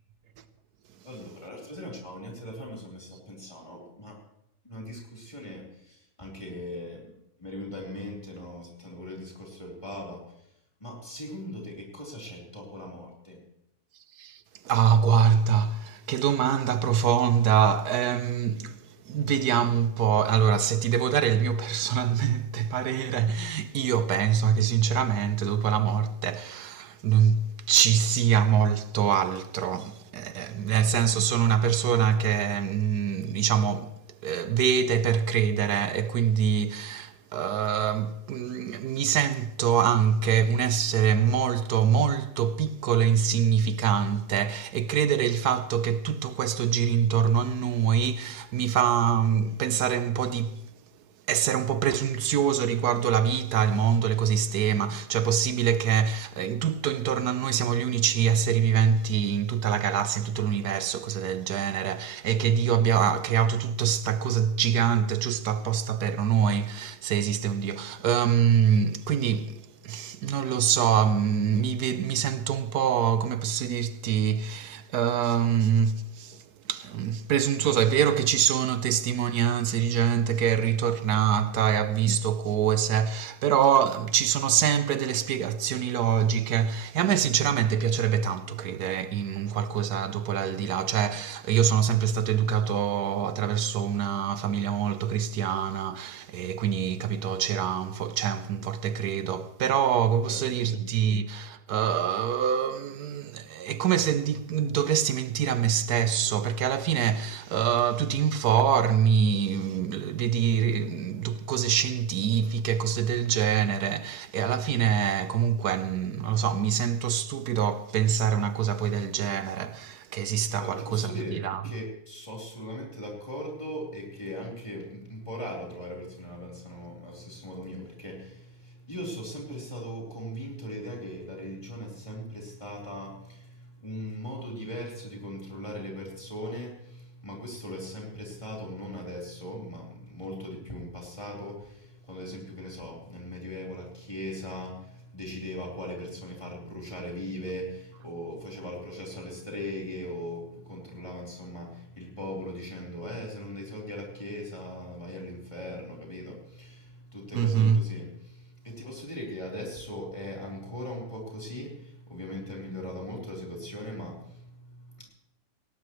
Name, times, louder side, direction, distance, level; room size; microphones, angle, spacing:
voice 1, 1.0-4.2 4.6-10.2 10.8-13.4 30.7-30.8 81.6-81.7 100.3-100.7 120.6-165.0, equal, 20° left, 4.3 m, -39 dB
voice 2, 14.2-33.9 34.2-50.6 51.3-121.6 157.3-157.8, right 8 dB, 90° right, 1.3 m, -25 dB
19.0 x 17.5 x 3.2 m
omnidirectional pair, 1.6 m